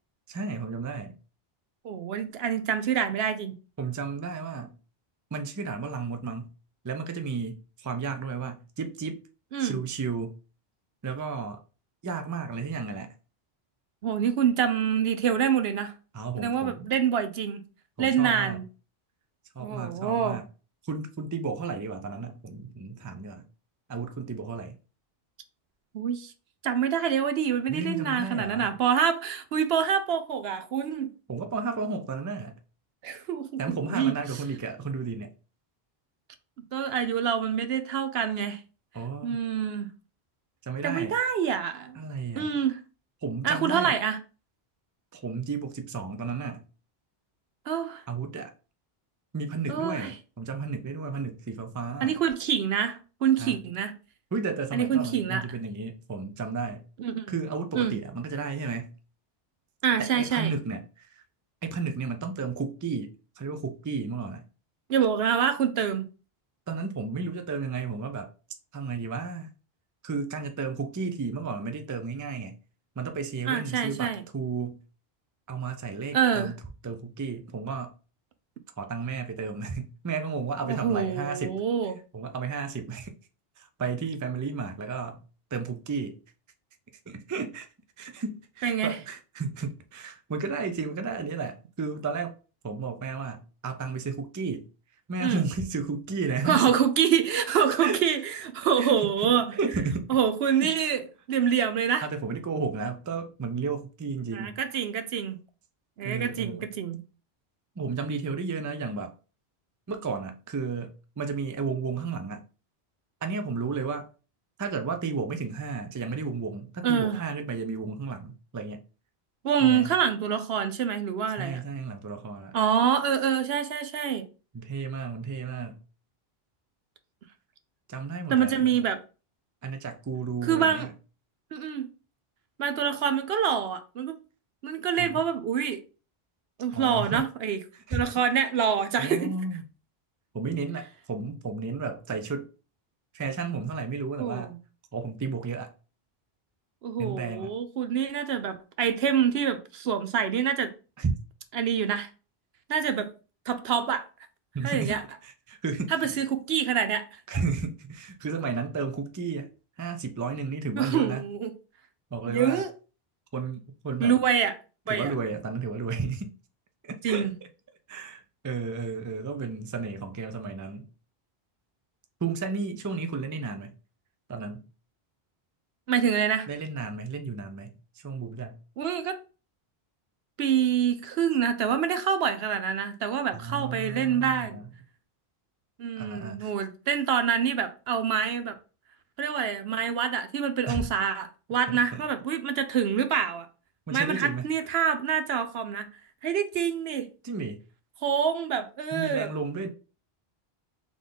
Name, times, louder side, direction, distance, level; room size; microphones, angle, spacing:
voice 1, 0.3-1.1 3.8-4.8 5.3-6.5 6.8-9.2 9.6-10.4 11.0-11.6 12.0-13.1 16.1-16.9 18.0-18.6 19.6-20.5 20.8-23.4 23.9-24.8 27.7-28.7 31.3-32.6 33.6-35.3 38.9-39.4 40.6-41.1 41.9-42.6 43.2-44.0 45.1-46.7 48.1-48.5 49.3-52.1 53.4-53.6 54.3-56.8 57.3-58.9 60.0-61.2 61.6-64.4 66.7-68.3 68.7-69.5 70.0-72.5 73.0-74.8 75.5-76.6 76.8-77.9 78.8-83.1 83.6-85.2 85.5-86.2 87.1-87.7 88.0-92.3 92.6-94.7 95.1-96.8 97.8-98.0 98.8-99.0 99.5-100.1 100.5-100.7 102.0-104.5 106.0-106.7 107.8-109.1 109.9-112.4 113.2-114.1 114.6-118.8 119.6-119.9 121.4-122.6 124.5-125.8 127.9-128.8 129.6-130.9 135.0-135.2 136.7-137.2 137.9-138.0 139.0-139.6 140.3-142.5 143.1-144.5 144.9-145.7 147.0-147.5 151.0-151.1 154.5-156.2 157.3-159.5 159.8-161.2 162.1-162.6 163.3-164.1 164.9-166.3 166.8-167.3 167.9-170.9 172.2-173.7 174.3-174.7 176.5-178.6 183.3-184.7 186.0-186.5 190.7-190.8 191.7-192.0 193.9-194.5 197.2-197.6 198.9-199.7, right 5 dB, 30° right, 0.3 m, -33 dB
voice 2, 1.8-3.5 9.5-9.8 14.0-15.9 16.4-17.6 18.0-18.6 19.6-20.4 25.9-26.3 26.6-31.1 33.0-34.2 36.7-38.6 39.2-39.9 40.8-42.0 42.4-42.8 43.4-44.2 47.7-48.0 49.7-50.1 52.0-53.9 54.7-55.4 57.0-57.3 57.7-57.9 59.8-60.5 64.9-66.1 73.5-74.2 76.1-76.5 80.6-82.0 88.6-89.0 95.2-95.4 96.4-99.5 100.1-101.0 101.3-102.1 104.3-105.4 106.0-107.0 116.8-117.2 119.4-121.6 122.5-124.3 128.3-129.0 130.4-130.9 131.5-131.9 132.6-134.2 134.6-135.8 136.6-137.6 137.9-139.3 144.2-144.6 146.8-150.7 151.5-152.1 152.7-153.1 153.5-154.1 154.6-155.0 155.9-157.2 160.7-161.5 162.3-162.7 164.0-164.5 164.9-165.1 167.0-167.3 175.9-176.5 178.8-179.2 180.4-184.6 185.8-188.6 189.2-193.5 193.9-195.9 196.2-197.1 198.0-199.3, right 8 dB, 80° right, 0.9 m, -26 dB
3.8 x 3.3 x 3.7 m
omnidirectional pair, 1.0 m